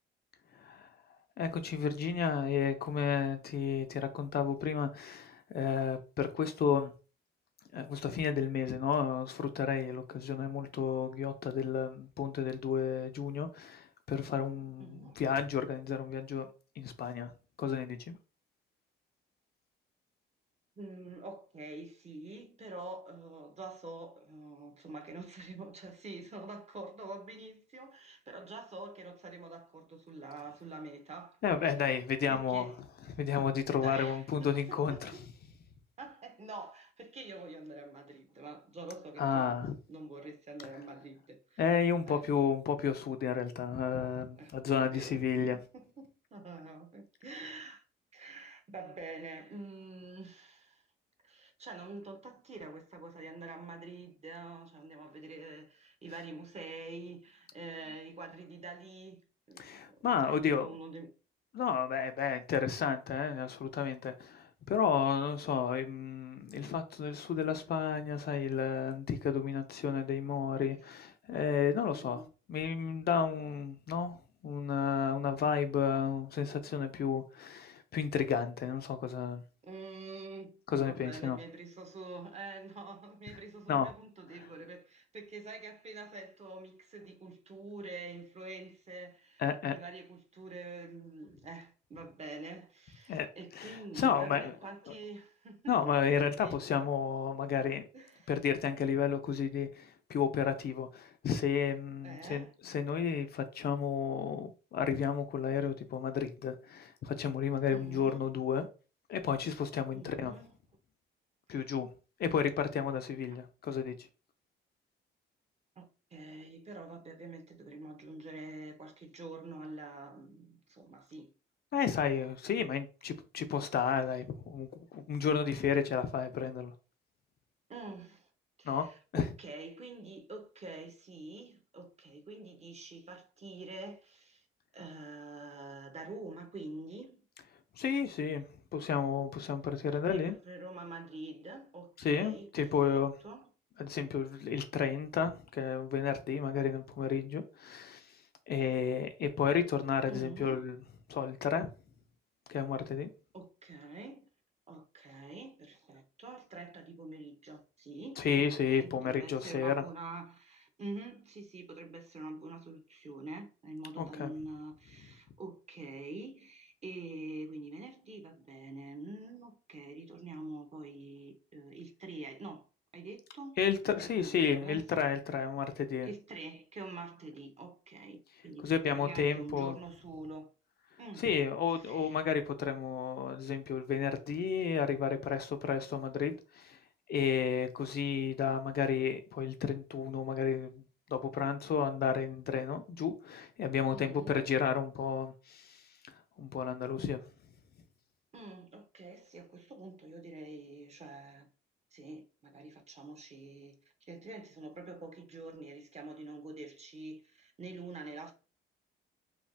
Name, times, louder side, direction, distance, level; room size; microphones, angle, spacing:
voice 1, 0.6-0.9 1.4-6.9 7.7-16.5 16.8-17.3 17.6-18.2 31.4-32.7 33.2-35.1 39.2-39.7 41.6-45.6 59.6-60.7 61.5-72.2 72.5-74.2 74.4-79.4 80.7-81.4 83.7-83.9 89.4-89.7 93.1-93.3 93.5-94.5 95.7-97.8 98.3-108.7 109.1-110.3 111.5-111.9 112.2-113.9 121.7-126.7 128.6-128.9 129.1-129.3 137.8-138.4 138.7-140.3 142.0-143.1 143.8-148.1 148.5-150.8 151.1-151.7 152.5-153.1 158.2-159.8 164.0-164.3 173.6-176.1 178.6-179.8 181.2-186.8 187.1-190.8 191.1-195.8 196.4-197.2, left 7 dB, 55° left, 0.5 m, -32 dB
voice 2, 14.8-15.2 20.8-31.4 31.7-31.9 32.3-32.8 33.8-35.2 36.0-41.6 42.1-42.2 44.4-44.5 44.8-45.2 45.5-47.8 48.1-50.8 51.2-59.7 60.0-61.1 70.7-70.8 71.9-72.3 79.6-95.9 96.4-96.6 97.9-98.3 102.0-102.5 107.7-108.3 109.9-110.5 115.8-121.3 121.7-122.3 127.7-128.3 128.6-134.5 134.7-137.3 139.9-143.5 150.1-150.6 153.3-154.2 154.7-172.6 172.9-173.6 174.2-175.0 176.0-178.7 178.9-180.5 181.0-181.3 181.7-182.2 193.9-194.4 198.3-201.5 201.9-203.8 204.1-208.3, right 2 dB, 35° right, 0.9 m, -46 dB
3.2 x 2.2 x 2.6 m
cardioid pair, 90°, 20 cm